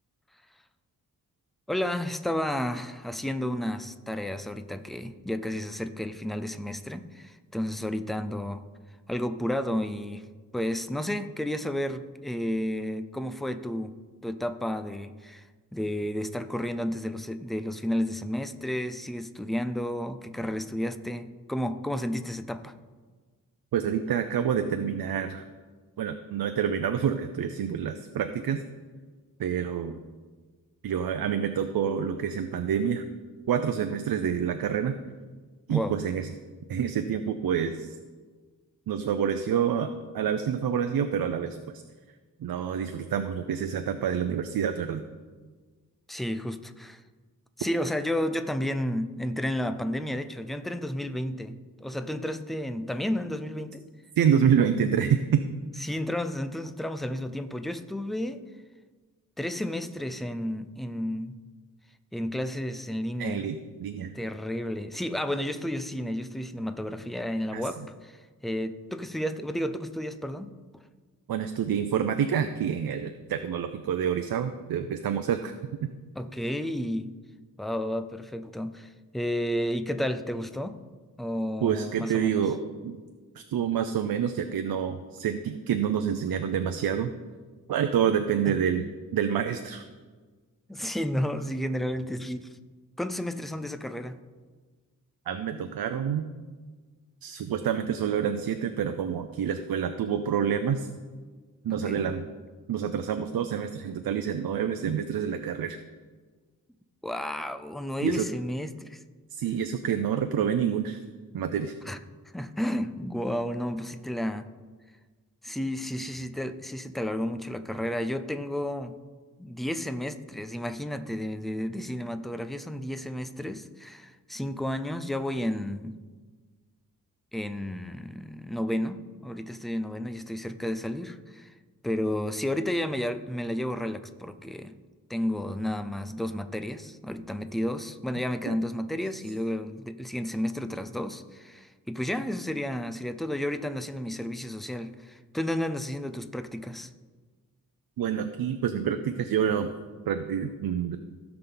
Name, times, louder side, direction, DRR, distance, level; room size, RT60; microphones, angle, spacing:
voice 1, 1.7-8.7 9.1-13.9 14.2-15.4 15.7-22.7 35.7-36.0 46.1-47.0 47.6-53.9 55.8-58.5 59.4-61.4 62.1-63.4 64.1-70.8 76.2-77.1 77.6-80.8 81.2-82.4 88.5-88.6 90.7-92.5 93.0-94.2 101.7-102.1 107.0-109.0 111.9-112.0 112.3-114.5 115.4-119.0 119.4-126.0 127.3-131.5 131.8-134.7 135.1-146.9, equal, ahead, 10 dB, 0.3 m, -32 dB
voice 2, 23.7-25.4 26.0-28.6 29.4-30.0 30.8-33.0 33.5-35.0 35.7-36.3 36.7-37.9 38.9-41.8 42.4-45.0 54.2-55.4 63.2-64.1 67.5-67.7 71.3-75.5 75.8-75.9 81.6-83.0 83.5-87.1 87.7-89.9 95.3-96.3 97.2-100.9 101.6-102.2 102.7-105.8 108.0-108.3 109.3-111.0 111.3-111.7 138.5-138.6 148.0-149.7 150.1-151.0, right 8 dB, 85° right, 8 dB, 0.6 m, -27 dB
16.0 x 5.9 x 3.9 m, 1.4 s
wide cardioid pair, 170°, 35 cm